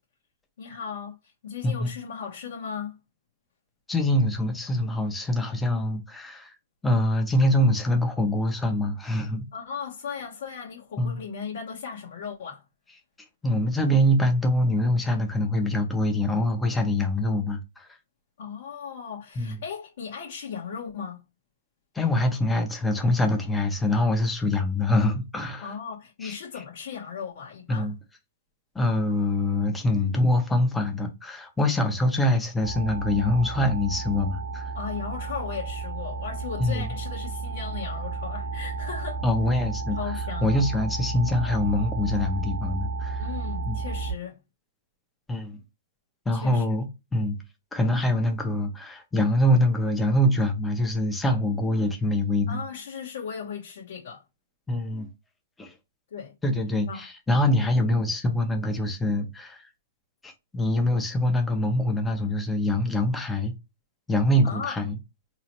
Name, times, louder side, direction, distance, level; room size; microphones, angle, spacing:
voice 1, 0.6-3.0 9.5-12.6 18.4-21.2 25.6-27.9 34.7-39.2 39.9-40.5 43.2-44.4 46.3-46.7 52.5-54.2 56.1-56.3 56.9-57.1 57.6-57.9 64.4-64.8, left 6 dB, 65° left, 1.1 m, -37 dB
voice 2, 3.9-6.5 6.8-9.4 11.0-11.2 13.4-17.9 19.4-19.6 21.9-25.7 26.2-26.4 27.7-28.0 28.7-34.7 36.6-36.9 39.2-40.0 40.4-43.2 43.7-43.8 45.3-45.6 46.3-46.9 47.1-47.4 47.7-52.6 54.7-55.1 55.6-55.7 56.4-59.6 60.2-63.5 64.1-64.9, left 1 dB, 5° left, 0.8 m, -24 dB
sound 1, 32.6-44.1, right 4 dB, 85° right, 0.8 m, -32 dB
3.9 x 2.9 x 3.0 m
hypercardioid pair, 140°, 0 cm